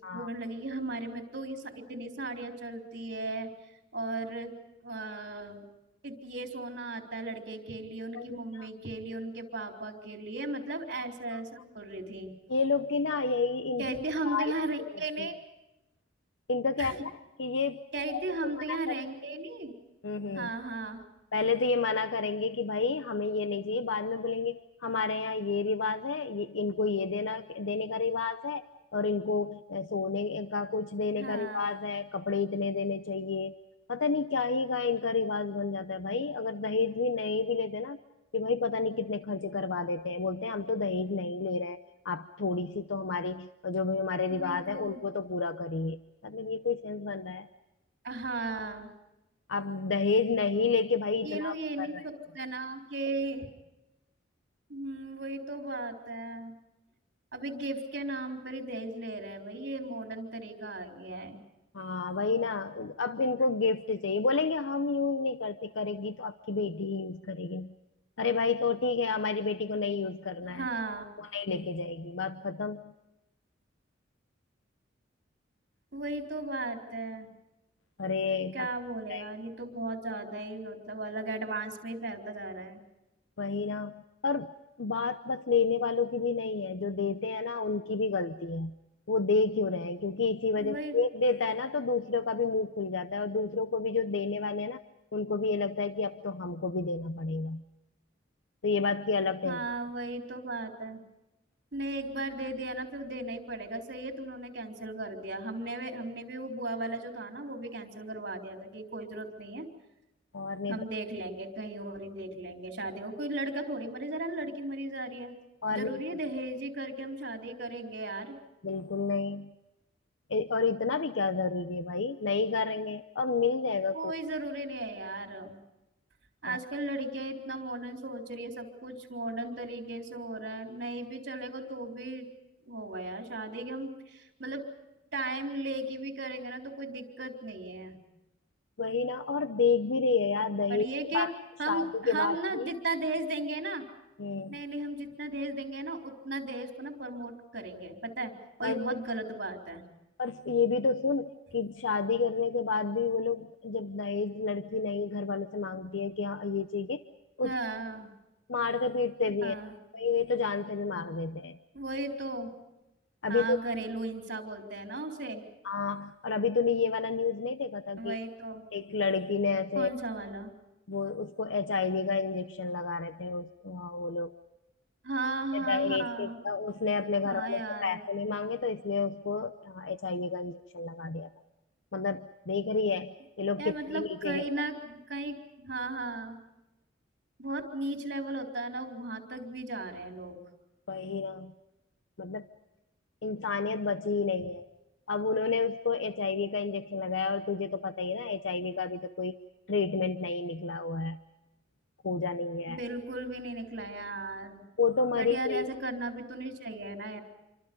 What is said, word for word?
बोलने हाँ। लगी कि हमारे में तो ये सा- इतनी साड़ियाँ चलती है, और आ, इत ये सोना आता है लड़के के लिए, उनकी मम्मी के लिए, उनके पापा के लिए, मतलब ऐसा ऐसा कर रही थी। ये लोग की ना यही इनकी कहती हम तो चाल यहाँ ऐसी रहेंगे रहती है। नहीं। इनका क्या है ना कि ये कह रही थी पहले तो हम तो मना यहाँ करेंगे। रहेंगे नहीं। हम्म हम्म। हाँ हाँ। पहले तो ये मना करेंगे कि भाई हमें ये नहीं चाहिए, बाद में बोलेंगे हमारे यहाँ ये रिवाज है, ये इनको ये देना देने का रिवाज है, और इनको अ, सोने का कुछ देने का हाँ रिवाज है, कपड़े इतने देने चाहिए। पता नहीं क्या ही का इनका रिवाज बन जाता है भाई। अगर दहेज भी नहीं भी लेते ना, कि भाई पता नहीं कितने खर्चे करवा देते हैं, बोलते हैं हम तो दहेज नहीं ले रहे हैं, आप थोड़ी सी तो हमारी जो भी हमारे वही रिवाज है तो। उनको तो पूरा करिए। मतलब ये कोई सेंस बन रहा है? हाँ, आप दहेज नहीं लेके भाई ये इतना लोग ये कर नहीं रहे हैं। सोचते ना कि हम्म, वही तो बात है। अभी गिफ्ट के नाम पर ही दहेज ले रहे हैं भाई, ये मॉडर्न तरीका आ गया है। हाँ वही ना। अब इनको गिफ्ट चाहिए, बोलेंगे हम यूज नहीं करते, करेगी तो आपकी बेटी ही यूज करेगी। अरे भाई तो ठीक है, हमारी बेटी को नहीं यूज करना है, वो हाँ, नहीं लेके जाएगी, बात खत्म। वही तो बात है। अरे क्या पता बोले नहीं। यार, ये तो बहुत ज्यादा ही मतलब अलग एडवांस में ही फैलता जा रहा है। वही ना। और बात बस लेने वालों की भी नहीं है, जो देते हैं ना उनकी भी गलती है। वो दे क्यों रहे हैं? क्योंकि इसी वजह वही। से एक देता है ना तो दूसरों का भी मुंह खुल जाता है, और दूसरों को भी जो देने वाले हैं ना, उनको भी ये लगता है कि अब तो हमको भी देना पड़ेगा। तो ये बात की अलग टेंशन। हाँ, वही तो बात है। ने एक बार दे दिया ना, फिर देना ही पड़ेगा। सही है, तुम उन्होंने कैंसिल कर दिया। हमने भी हमने भी वो बुआ वाला जो था ना, वो भी कैंसिल करवा दिया था कि कोई जरूरत नहीं है, और नहीं हम तो। देख लेंगे, कहीं और ही देख लेंगे शादी को। कोई लड़का थोड़ी मरी जा रहा है, लड़की मरी जा रही है। और नहीं जरूरी है तो। दहेज ही करके हम शादी करेंगे यार? बिल्कुल नहीं। ए- और इतना भी क्या जरूरी है भाई, नहीं करेंगे और मिल जाएगा कोई। कोई जरूरी नहीं है यार। हाँ। आजकल लड़कियां इतना मॉडर्न सोच रही है, सब कुछ मॉडर्न तरीके से हो रहा है, नहीं भी चलेगा तो भी होगा यार शादी के हम, मतलब टाइम लेके भी करेंगे ना तो कोई दिक्कत नहीं है। वही ना। और देख भी रही है यार, पर दहेज ये के कि बाद, हम शादी के हम बाद ना भी। जितना दहेज देंगे ना, हम्म। नहीं नहीं, हम जितना दहेज देंगे ना उतना दहेज को ना प्रमोट करेंगे, पता है, और ये बहुत वही। गलत बात है। और ये भी तो सुन, कि शादी करने के बाद भी वो लोग, जब दहेज लड़की नहीं घर वालों से मांगती है कि हाँ ये चाहिए, उसको हाँ मारते पीटते भी है। हाँ, कहीं नहीं तो जान से भी मार देते हैं। वही तो। अभी तो। हाँ, घरेलू हिंसा बोलते हैं ना उसे। हाँ, और अभी तूने ये वाला न्यूज नहीं देखा था कि वही तो। एक लड़की ने ऐसे, कौन सा वाला? वो उसको एच आई वी का इंजेक्शन लगा रहे थे उसको, हाँ वो लोग हाँ हाँ दहेज के, हाँ। उसने अपने घर हाँ वालों से यार। पैसे नहीं मांगे तो इसलिए उसको एच आई वी का इंजेक्शन लगा दिया था। मतलब देख रही है ये लोग यार कितनी मतलब नीचे कहीं गिर। ना कहीं, हाँ हाँ, बहुत नीच लेवल होता है ना, वहां तक भी जा रहे हैं लोग। वही ना। मतलब इंसानियत बची ही नहीं है। अब उन्होंने उसको एच आई वी का इंजेक्शन लगाया, और तुझे तो पता ही है ना, एच आई वी का अभी तो कोई ट्रीटमेंट नहीं निकला हुआ है, खोजा नहीं गया है। बिल्कुल भी नहीं निकला यार। वो तो मरी बट यार गई। ऐसे करना भी तो नहीं चाहिए ना यार।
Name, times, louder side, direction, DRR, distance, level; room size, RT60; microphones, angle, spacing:
voice 1, 0.1-3.5 3.9-4.5 4.8-5.6 6.0-12.3 13.8-15.3 16.8-17.0 17.9-19.7 20.3-21.0 31.2-31.6 44.3-45.0 48.0-48.9 51.2-52.0 52.3-53.5 54.7-56.5 57.3-61.4 70.4-71.1 75.9-77.3 78.5-82.8 90.6-90.9 99.4-101.0 101.7-109.7 110.7-115.3 115.7-118.4 123.9-125.6 126.4-132.3 132.7-134.7 135.1-138.0 140.7-141.3 141.6-143.8 144.5-148.3 148.6-149.8 157.4-158.1 159.4-159.7 161.7-162.5 163.3-165.4 168.0-168.6 169.8-170.5 175.0-176.4 177.2-178.0 183.6-186.4 187.4-190.4 202.7-204.6 205.1-207.2, right 2 dB, 60° right, 2 dB, 3.9 m, -36 dB
voice 2, 8.1-8.7 11.3-11.4 12.5-13.9 14.2-14.5 15.2-15.3 16.5-17.8 18.1-18.2 18.5-18.9 20.0-20.5 21.3-28.6 28.9-33.5 33.9-38.0 38.3-41.8 42.0-46.0 46.2-47.5 49.5-52.0 61.7-67.8 68.2-70.7 71.2-72.9 78.0-78.7 79.1-79.3 83.4-84.5 84.8-88.7 89.1-94.8 95.1-97.6 98.6-99.6 110.3-110.8 115.6-116.0 118.6-119.5 120.3-124.1 126.5-126.6 138.8-140.9 141.1-141.4 141.7-142.7 144.2-144.6 148.6-148.9 150.2-157.0 157.4-157.5 158.5-159.6 159.9-161.6 163.2-163.6 165.6-168.2 168.7-169.9 170.9-174.4 175.5-181.3 181.9-184.4 190.9-191.5 192.2-192.5 193.2-194.7 195.1-199.4 199.7-201.2 202.0-202.8 204.8-205.7, left 4 dB, 85° left, 11 dB, 0.7 m, -30 dB
27.5 x 25.0 x 5.3 m, 0.93 s
head